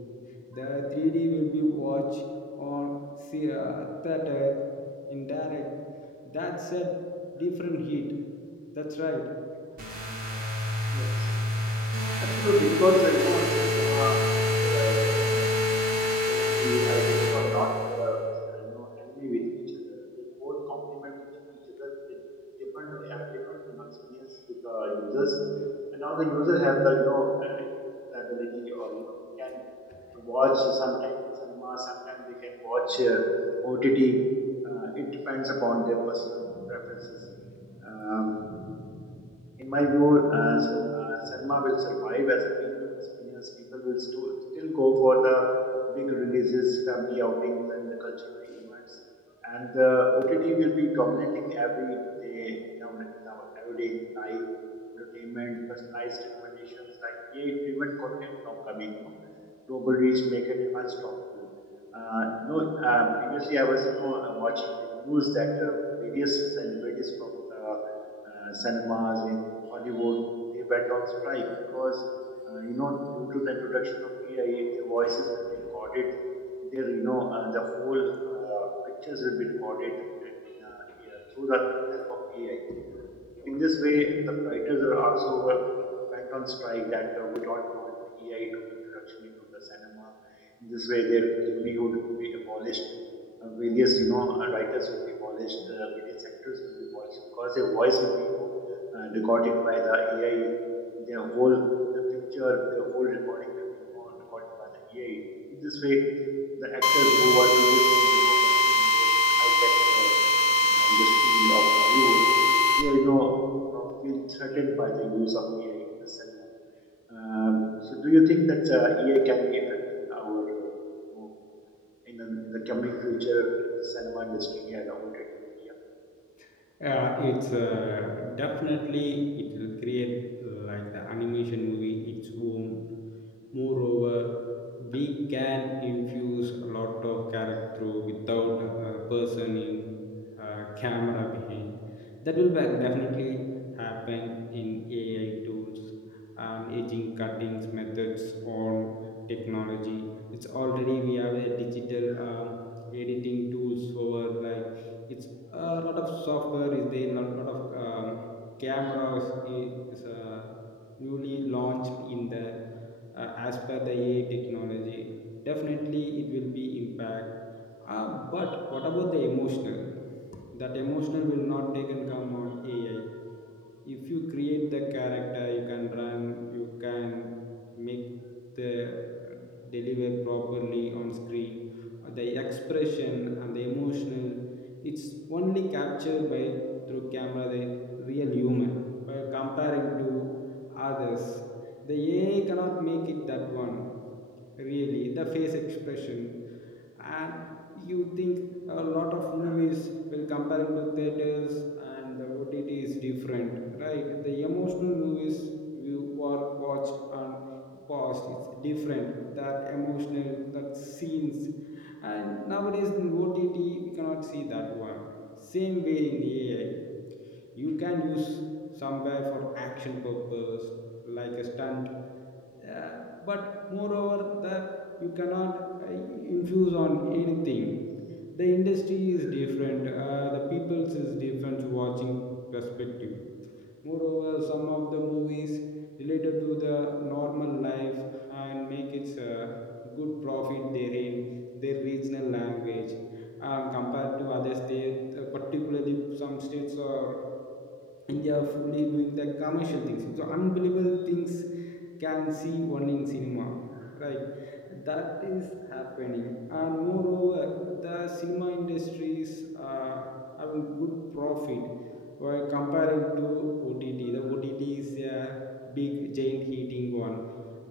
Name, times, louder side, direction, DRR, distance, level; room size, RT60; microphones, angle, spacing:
voice 1, 0.5-2.2 2.6-3.0 3.3-4.6 5.1-5.7 6.2-7.0 7.3-8.1 8.8-9.3 16.6-16.8 28.8-28.9 29.9-30.0 32.8-33.0 36.4-37.9 38.3-39.2 39.8-40.0 41.2-41.7 48.5-48.6 52.3-52.6 74.6-74.7 75.0-75.2 75.5-75.7 80.6-80.7 82.7-83.1 83.5-83.6 85.5-85.6 91.6-91.7 95.6-95.7 126.4-126.5 126.8-132.8 133.5-134.3 134.8-139.9 140.4-141.7 142.2-143.4 143.8-145.8 146.4-148.9 149.3-150.1 150.4-152.6 152.9-154.6 155.5-158.2 158.6-160.5 161.0-162.5 163.1-165.0 165.4-167.2 167.8-169.9 170.5-173.0 173.8-177.3 177.8-178.0 178.6-181.6 182.0-184.4 184.8-186.6 186.9-190.3 190.7-193.9 194.6-196.3 197.0-197.4 197.7-205.5 205.7-206.8 207.1-207.4 207.9-211.3 211.8-215.0 215.5-216.7 217.6-218.4 218.8-220.7 221.0-221.8 222.6-224.7 225.0-227.8 228.3-232.2 232.5-233.2 233.8-235.6 236.0-238.0 238.3-239.5 239.8-241.2 241.6-242.9 243.4-247.2 248.1-253.6 253.9-260.1 260.4-261.6 262.2-265.4 265.7-267.2, left 1 dB, 35° left, 3 dB, 0.7 m, -31 dB
sound 1, 9.8-18.1, left 2 dB, 40° right, 1.7 m, -27 dB
voice 2, 10.9-11.3 12.2-15.5 16.2-18.2 18.6-19.5 19.8-21.2 21.8-22.2 22.6-24.4 24.6-25.4 25.9-27.7 28.1-29.7 30.2-33.3 33.6-34.3 34.6-37.2 37.8-38.4 39.6-42.9 43.2-45.6 45.9-49.0 49.4-54.5 55.0-56.5 56.8-59.1 59.7-61.5 61.9-67.9 68.2-70.3 70.5-72.1 72.5-75.4 75.7-76.1 76.7-78.7 79.0-79.9 80.2-80.3 80.6-82.6 83.4-85.6 86.1-87.9 88.2-89.3 89.7-90.1 90.6-92.8 93.4-96.1 96.4-98.5 98.9-100.5 101.1-101.7 102.1-103.5 103.9-105.2 105.5-106.0 106.6-110.1 110.6-112.3 112.8-116.5 117.1-119.6 119.9-120.8 121.1-121.3 122.1-123.6 123.8-125.1 125.6-125.7 172.7-172.8, equal, 5° right, 0 dB, 0.7 m, -28 dB
Drill, 106.8-112.8, left 2 dB, 85° left, 0.7 m, -21 dB
8.7 x 5.6 x 5.6 m, 2.5 s
head